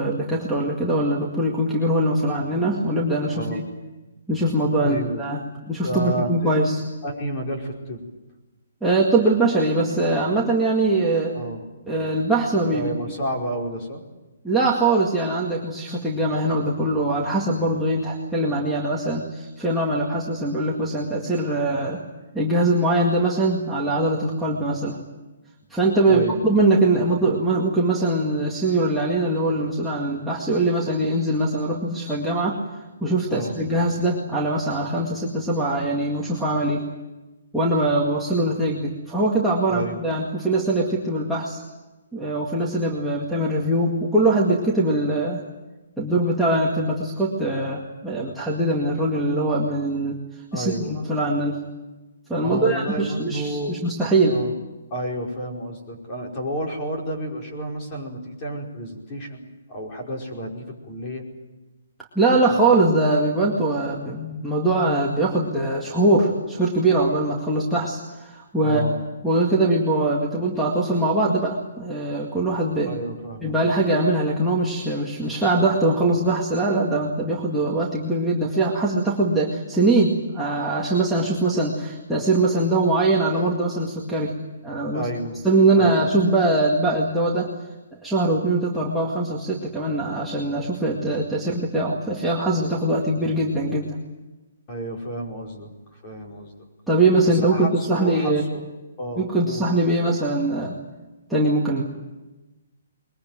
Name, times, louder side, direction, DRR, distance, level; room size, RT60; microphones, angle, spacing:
voice 1, 0.0-3.6 4.3-5.4 5.7-6.8 8.8-11.3 11.9-12.9 14.4-22.0 22.3-25.0 25.7-32.6 33.0-36.9 37.5-41.6 42.1-45.4 46.0-50.2 50.5-51.6 52.3-54.4 62.2-68.8 69.2-72.9 73.4-84.3 84.6-85.1 85.4-87.5 87.9-94.0 96.9-98.4 99.2-100.8 101.3-101.8, right 2 dB, ahead, -7 dB, 2.0 m, -22 dB
voice 2, 3.3-3.6 4.8-5.3 5.7-6.5 7.0-8.0 11.3-11.6 12.7-14.0 26.1-26.4 33.3-33.5 39.7-40.1 50.5-50.9 52.4-53.8 54.3-54.5 54.9-61.2 68.6-69.0 72.8-73.5 84.9-85.4 85.7-86.0 94.7-95.7 96.0-96.5 97.3-98.6 99.0-99.7, right 1 dB, 25° left, -1 dB, 5.1 m, -31 dB
22.5 x 22.0 x 9.3 m, 1.1 s
hypercardioid pair, 165°, 0 cm